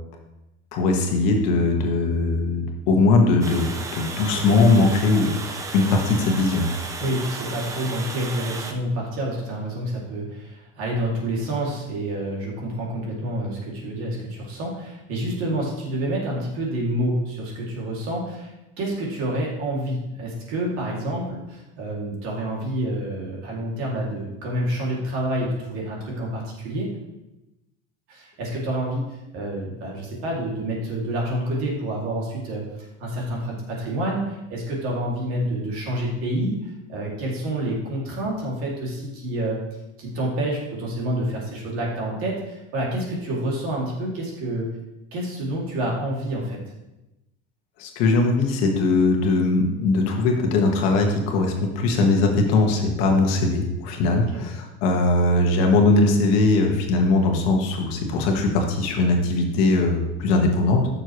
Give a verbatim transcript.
pour essayer de de au moins de de de doucement manquer une partie de cette vision. Oui, tu sais pas trop dans quelle direction partir parce que tu as l'impression que ça peut aller dans tous les sens et heu, je comprends complètement, heu, ce que tu veux dire et ce que tu ressens. Et justement, si tu devais mettre un petit peu des mots sur ce que tu ressens, qu'est-ce que tu aurais envie? Est-ce que, par exemple, hem, tu aurais envie, heu, à long terme là de quand même changer de travail et de trouver un truc en particulier? Est-ce que tu aurais envie, heu, bah, je sais pas, de de mettre de l'argent de côté pour avoir ensuite, heu, un certain pat patrimoine? Est-ce que tu aurais envie même de de changer de pays? Heu, quelles sont les contraintes en fait aussi qui, heu, qui t'empêchent potentiellement de faire ces choses-là que tu as en tête? Voilà, qu'est-ce que tu ressens un petit peu? Qu'est-ce que qu'est-ce ce dont tu as envie en fait? Ce que j'ai envie, c'est de de, mmh, de trouver peut-être un travail qui correspond plus à mes appétences et pas à mon C V, au final. OK. Heu, j'ai abandonné le C V, heu, finalement dans le sens où c'est pour ça que je suis parti sur une activité, heu, plus indépendante.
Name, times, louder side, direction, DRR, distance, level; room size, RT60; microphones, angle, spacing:
voice 1, 0.7-5.3 5.7-6.6 47.8-60.8, left 3 dB, 55° left, 2 dB, 1.6 m, -20 dB
Water, 3.4-8.7, right 3 dB, 10° right, 0.4 m, -34 dB
voice 2, 7.0-26.9 28.1-39.6 40.0-44.7 45.1-46.6 54.3-54.5, right 1 dB, 45° right, -3 dB, 2.6 m, -28 dB
14.5 x 6.7 x 3.2 m, 0.98 s
cardioid pair, 175°, 31 cm